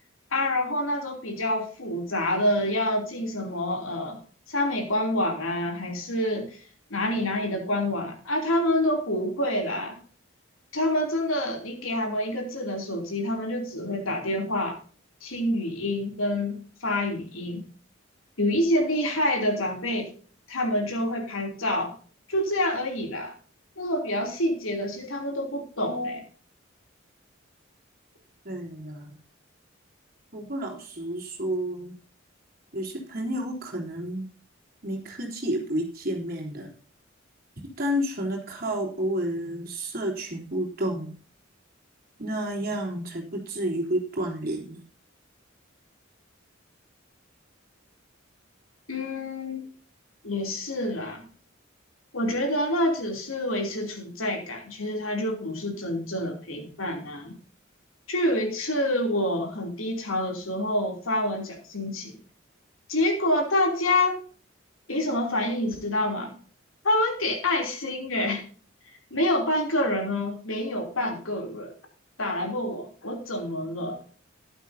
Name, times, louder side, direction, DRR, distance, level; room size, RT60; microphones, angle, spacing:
voice 1, 0.3-4.2 4.5-6.6 6.9-10.0 10.7-14.8 15.2-17.6 18.4-20.1 20.5-21.9 22.3-23.4 23.8-26.2 48.9-49.7 50.2-51.3 52.1-57.4 58.1-62.1 62.9-64.2 64.9-66.4 66.8-68.4 69.1-71.7 72.2-74.0, left 1 dB, 90° left, 3 dB, 3.2 m, -27 dB
voice 2, 28.4-29.1 30.3-31.9 32.7-34.3 34.8-36.7 37.8-41.1 42.2-44.8, right 1 dB, 45° right, 0 dB, 3.7 m, -30 dB
13.0 x 11.5 x 2.8 m, 0.41 s
head